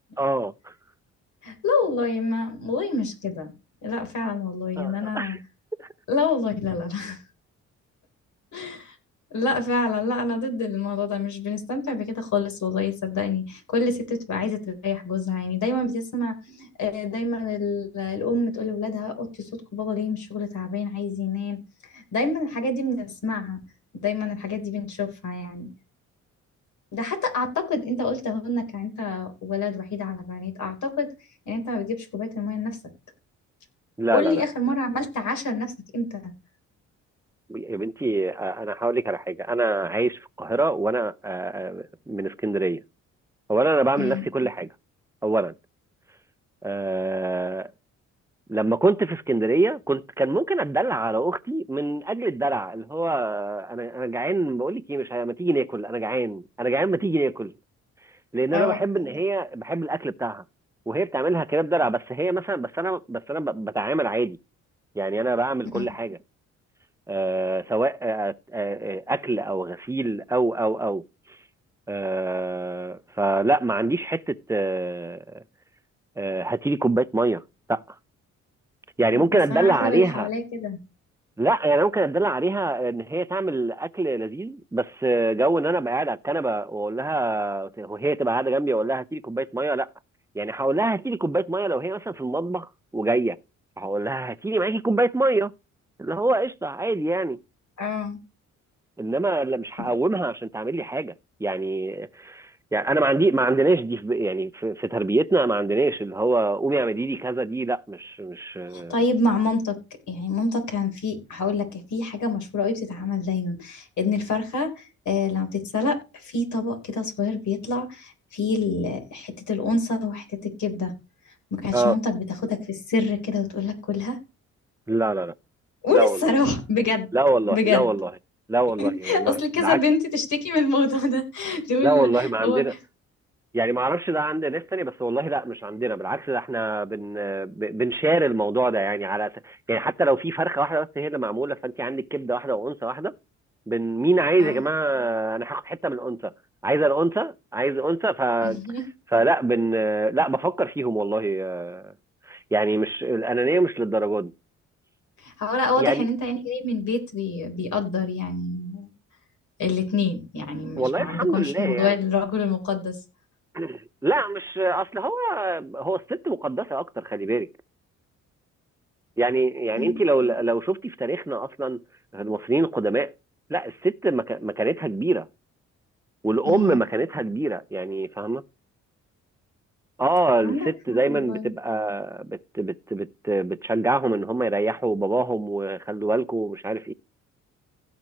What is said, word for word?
آه. لا والله ما والله مش كده، لأ فعلًا والله إن آه. أنا لا والله لا، لا، لا. لأ فعلًا، لأ أنا ضد الموضوع ده، مش بنستمتع بكده خالص والله صدّقني، كل ست بتبقى عايزة تريّح جوزها يعني، دايمًا بتسمع آآ دايمًا ال الأم تقول لولادها وطّي صوتكم بابا جاي من الشغل تعبان عايز ينام، دايمًا الحاجات دي بنسمعها، دايمًا الحاجات دي بنشوفها يعني. ده حتى أعتقد أنت قُلت أهو إنك أنت ولد وحيد على بنات، أعتقد إن أنت ما بتجيبش كوباية المَيّة لنَفْسك. لا، قُل لا، لي لأ. آخر مرّة عملت عشا لنَفْسك إمتى؟ ب يا بنتي أ أنا هاقول لِك على حاجة، أنا عايش في القاهرة وأنا آآ من إسكندرية. أولًا أنا باعمل لنفسي إمم. كل حاجة، أولًا. آآ لمّا كنت في إسكندرية كنت كان ممكن أتدلّع على أختي من أجل الدلع، اللي هو أنا أنا جعان باقول لِك إيه مش ه ما تيجي ناكل، أنا جعان، أنا جعان ما تيجي ناكل. لإن أنا آه. باحب إن هي باحب الأكل بتاعها، وهي بتعملها كده بدلع، بس هي مثلًا بس أنا بس أنا ب باتعامل عادي، يعني أنا باعمل كل إمم. حاجة. آآ سواء آآ آآ أكل أو غسيل أو، أو، أو. آآ فلأ ما عنديش حتّة آآ هاتي لي كوباية مَيّة، لأ. يعني ممكن بس أنا أتدلّع أغلب اللي عليها حواليّا كده. لأ، يعني ممكن أتدلّع عليها إن هي تعمل أكل لذيذ، بس جو إن أنا أبقى قاعد على الكنبة وأقول لها وهي تبقى قاعدة جنبي أقول لها هاتي لي كوباية مَيّة، لأ. يعني هاقول لها هاتي لي كوباية مَيّة لو هي مثلًا في المطبخ وجاية، هاقول لها هاتي لي معاكِ كوباية مَيّة، اللي هو قشطة عادي يعني. آه. إنما لأ مش هاقوّمها عشان تعمل لي حاجة، يعني يعني أنا ما عندي ما عندناش دي في ب يعني في في تربيتنا ما عندناش اللي هو قومي اعملي لي كذا دي لأ، مش مش طيب مع مامتك، يعني مامتك كان في هاقول لك في حاجة مشهورة أوي بتتعمل دايمًا، إن الفرخة آآ لمّا بتتسلق في طبق كده صغير بيطلع فيه ال حتّة الأنثى وحتّة الكبدة، ما كانتش آه. مامتك بتاخدك في السر كده وتقول لك كُلها؟ لا، لا، لأ. قُل لا والله. الصراحة بجد، لا والله، لا بجد. والله، لا والله، والله أصل كذا بالعكس. بنت تشتكي من الموضوع ده، لا تقول والله ما هو عندنا. يعني ما أعرفش ده عند ناس تانية، بس والله لأ مش عندنا، بالعكس ده إحنا بن ب بنshare الموضوع ده يعني على أس يعني حتى لو في فرخة واحدة بس هي اللي معمولة، فأنتِ عندِك كبدة واحدة وأنثى واحدة، بن مين عايز يا آه. جماعة أنا هاخد حتّة من الأنثى، عايزة الأنثى، عايز أنثى ف فلأ بن لأ بافكّر فيهم والله، يعني مش الأنانية مش للدرجة دي. هو لأ واضح إن يعني أنت يعني جاي من بيت بي بيقدّر يعني الاتنين، يعني مش والله ما الحمد عندكمش لله موضوع يعني. الرجل المقدّس. لأ مش أصل هو هو الست مقدّسة أكتر خلّي بالِك. يعني يعني أنتِ إمم. لو لو شُفتِ في تاريخنا أصلًا المصريين القدماء، لأ الست مك مكانتها كبيرة، والأم إمم. مكانتها كبيرة، يعني فاهمة؟ آه، عندك الست حق دايمًا والله. بتبقى بت بت بت بتشجّعهم إن هم يريّحوا باباهم وخلّوا بالكم ومش عارف إيه.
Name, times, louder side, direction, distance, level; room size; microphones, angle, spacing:
voice 1, 0.2-0.7 4.8-5.4 5.8-5.9 34.0-34.4 37.5-42.8 43.5-44.7 45.2-45.5 46.6-47.7 48.5-57.5 58.3-60.4 60.9-64.4 65.0-66.2 67.1-71.0 71.9-75.4 76.2-77.4 77.7-77.8 79.0-80.3 81.4-89.9 90.3-93.4 93.8-95.5 96.0-97.4 99.0-101.1 101.4-108.9 121.7-121.9 124.9-125.3 125.9-126.2 127.1-128.1 128.5-129.3 129.6-129.8 131.8-132.7 133.5-143.1 143.7-146.3 146.6-148.6 149.1-151.9 152.3-154.3 155.8-156.1 160.8-161.9 163.5-167.5 169.2-171.8 172.1-173.1 173.5-175.3 176.2-178.4 180.0-186.9, right 2 dB, 10° right, 0.6 m, -25 dB
voice 2, 1.4-3.5 3.8-5.4 6.1-7.2 8.5-9.0 9.3-23.6 24.0-25.7 26.9-31.1 31.5-32.8 34.1-36.3 44.0-44.2 58.5-58.8 65.7-65.9 79.1-80.8 97.8-98.2 99.8-99.9 108.7-109.8 110.1-120.9 121.5-124.2 125.8-127.1 127.5-127.8 128.8-132.8 144.4-144.6 148.4-148.8 155.2-158.9 159.6-163.0 169.8-169.9 176.4-176.8 180.4-180.7 181.0-181.5, left 3 dB, 70° left, 4.1 m, -26 dB
16.5 x 6.0 x 3.1 m
cardioid pair, 90°, 30 cm